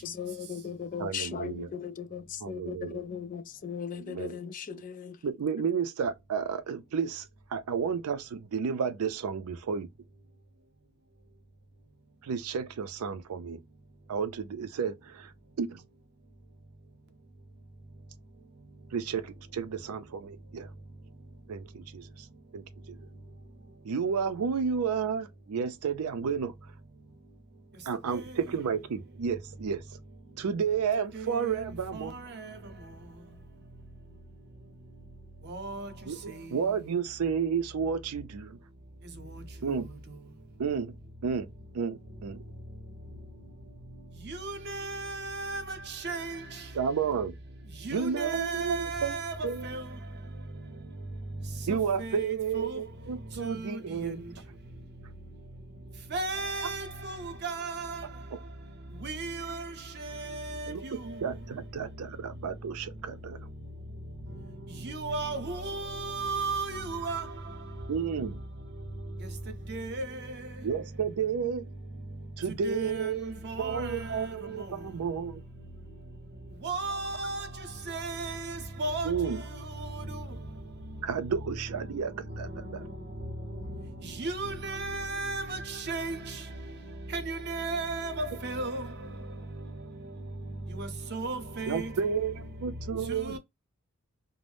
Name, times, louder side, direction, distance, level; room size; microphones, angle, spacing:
voice 1, 0.0-5.2, left 7 dB, 40° left, 0.3 m, -38 dB
voice 2, 1.0-1.7 2.4-3.0 4.0-4.3 5.2-9.9 12.2-13.6 14.1-15.3 15.6-15.8 18.9-20.7 21.5-22.3 22.5-23.0 23.8-26.5 27.9-30.0 30.4-32.2 36.1-38.6 39.6-39.9 40.6-40.9 41.2-42.4 46.7-47.3 47.9-49.2 49.4-49.7 51.7-54.2 60.7-63.4 67.9-68.4 70.6-71.7 72.4-75.4 79.0-79.4 81.0-82.8 91.7-92.3 92.6-93.4, right 6 dB, 90° right, 0.4 m, -32 dB
voice 3, 11.8-12.3 13.8-14.1 15.4-15.6 16.2-19.0 20.1-23.9 26.9-28.6 30.2-30.5 31.1-37.0 38.5-40.7 41.9-47.2 47.6-71.0 71.4-81.3 81.7-93.4, right 2 dB, 50° right, 0.7 m, -38 dB
2.5 x 2.0 x 3.3 m
head